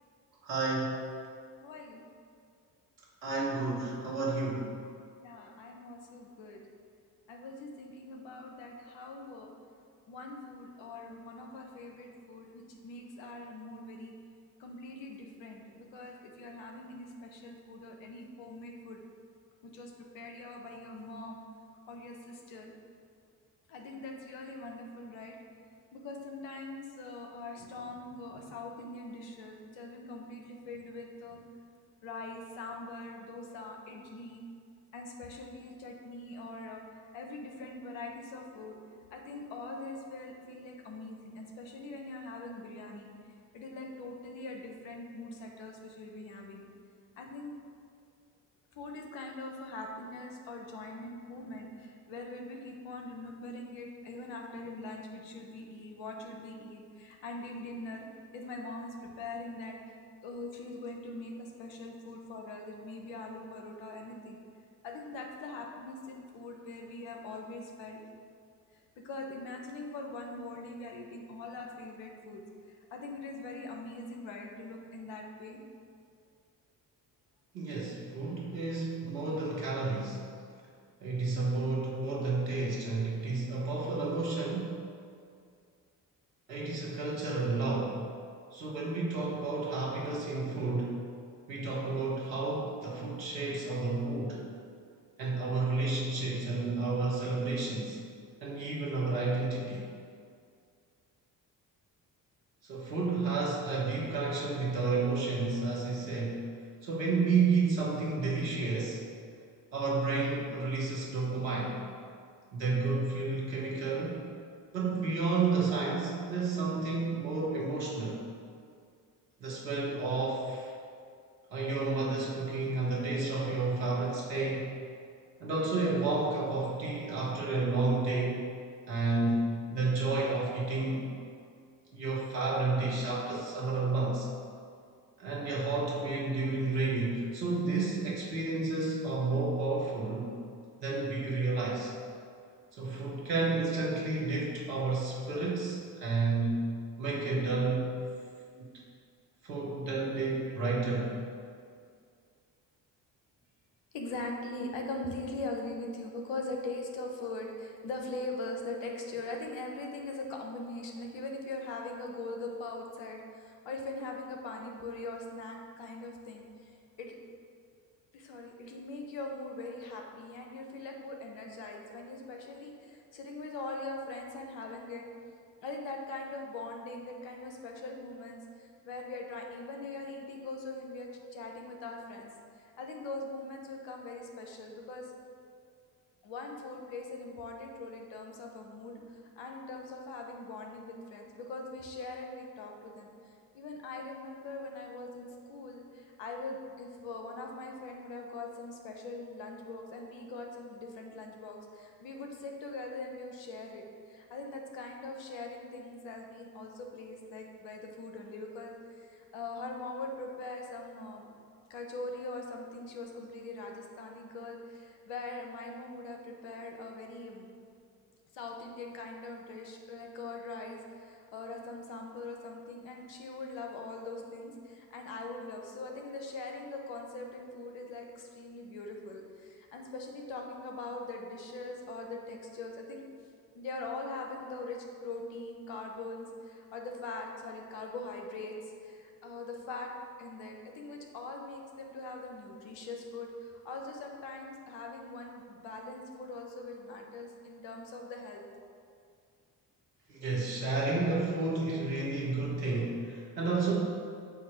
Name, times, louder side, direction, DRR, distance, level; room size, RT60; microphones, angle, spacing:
voice 1, 0.4-1.0 3.2-4.7 77.5-80.2 81.0-84.7 86.5-88.0 88.5-91.0 91.5-94.4 95.2-98.0 98.4-99.8 102.7-106.5 106.8-109.0 109.7-111.8 112.5-114.2 114.7-118.2 119.4-120.7 121.5-124.7 125.4-128.4 128.9-131.1 131.9-134.3 135.2-140.3 140.8-141.9 142.8-146.6 147.0-147.9 148.6-148.7 149.4-151.1 250.1-253.7, right 3 dB, 90° right, -4 dB, 1.2 m, -31 dB
voice 2, 1.6-2.0 5.2-6.6 7.3-9.5 10.1-14.1 14.6-19.0 19.6-21.4 21.9-22.7 23.7-25.4 25.9-31.4 32.0-34.4 34.9-38.8 39.1-43.1 43.5-46.6 47.2-47.5 48.7-58.0 58.3-59.9 60.2-64.4 64.8-68.0 69.0-75.6 153.9-167.1 168.1-175.1 175.6-182.3 182.6-185.1 186.2-211.3 211.7-217.5 218.3-233.0 233.5-239.9 240.2-248.4, left 2 dB, 65° left, 2 dB, 1.2 m, -42 dB
8.6 x 2.9 x 6.2 m, 2.2 s
hypercardioid pair, 45°, 49 cm